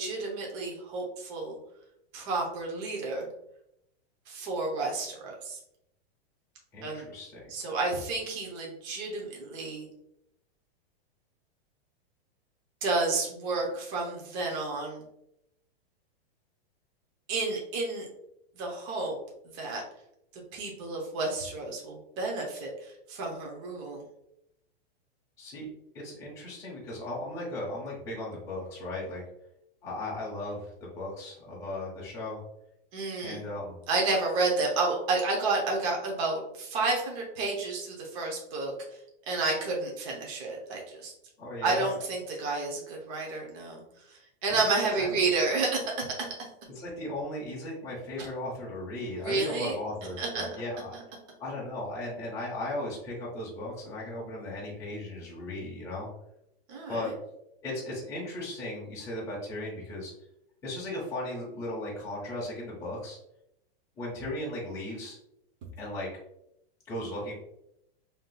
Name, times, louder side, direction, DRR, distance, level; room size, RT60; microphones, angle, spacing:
voice 1, 0.0-1.6 2.1-3.3 4.3-5.6 6.8-7.1 7.5-9.9 12.8-15.0 17.3-18.1 18.6-19.1 19.5-19.8 20.5-24.0 32.9-33.4 33.9-38.7 39.3-41.1 41.6-43.8 44.4-46.3 49.1-49.8 50.2-50.5 56.7-57.1, right 3 dB, 30° right, -1 dB, 0.7 m, -30 dB
voice 2, 6.7-7.5 25.4-25.7 25.9-29.2 29.8-32.4 33.2-33.8 41.4-41.9 44.5-45.3 46.7-51.0 51.4-56.1 56.9-57.1 57.6-60.1 60.6-63.2 64.0-65.2 65.8-66.1 66.9-67.3, left 1 dB, 10° left, -6 dB, 0.6 m, -36 dB
3.5 x 2.7 x 2.2 m, 0.80 s
supercardioid pair, 165°, 31 cm